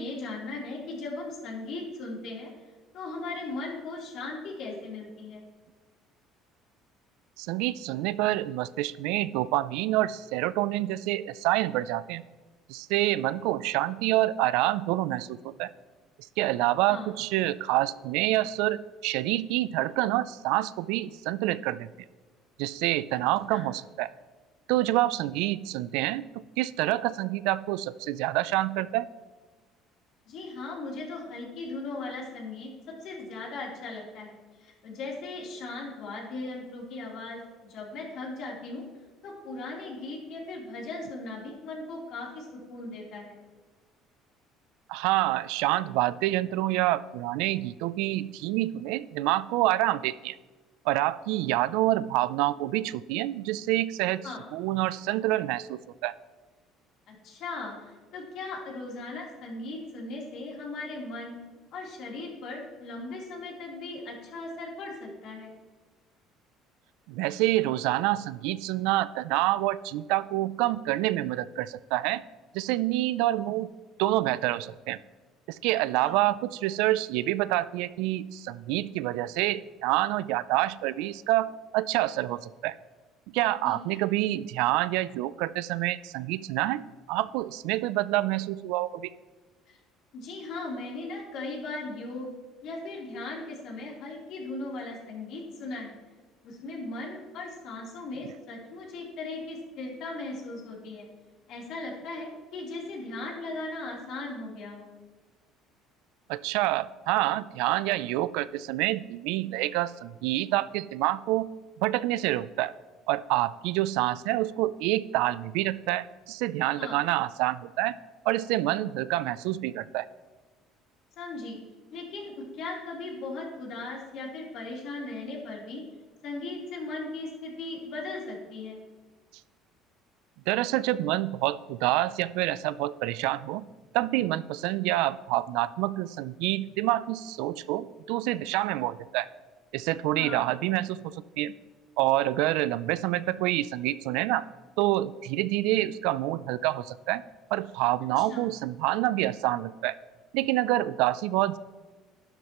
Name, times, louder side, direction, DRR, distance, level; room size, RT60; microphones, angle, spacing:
voice 1, 0.0-2.5 2.9-5.4 16.9-17.1 23.5-23.6 30.3-38.8 39.2-43.4 54.2-54.4 57.1-61.4 61.7-65.5 76.0-76.2 83.6-84.0 89.7-89.8 90.1-92.3 92.6-96.0 96.4-101.0 101.5-104.9 116.8-117.0 121.2-121.6 121.9-125.8 126.2-128.8 140.2-140.5 148.2-148.5, left 2 dB, 60° left, -2 dB, 3.4 m, -38 dB
voice 2, 7.4-12.2 12.7-15.7 16.4-21.9 22.6-24.1 24.7-26.3 26.6-29.1 44.9-50.4 50.9-56.1 67.1-72.2 72.5-73.7 74.0-75.0 75.5-82.7 83.3-89.1 106.3-111.5 111.8-112.7 113.1-118.0 118.3-120.1 130.5-133.6 133.9-139.3 139.7-141.5 142.0-144.5 144.8-147.2 147.5-150.0 150.3-151.6, right 16 dB, 85° right, 17 dB, 0.3 m, -27 dB
11.5 x 11.0 x 3.0 m, 1.3 s
cardioid pair, 135°, 0 cm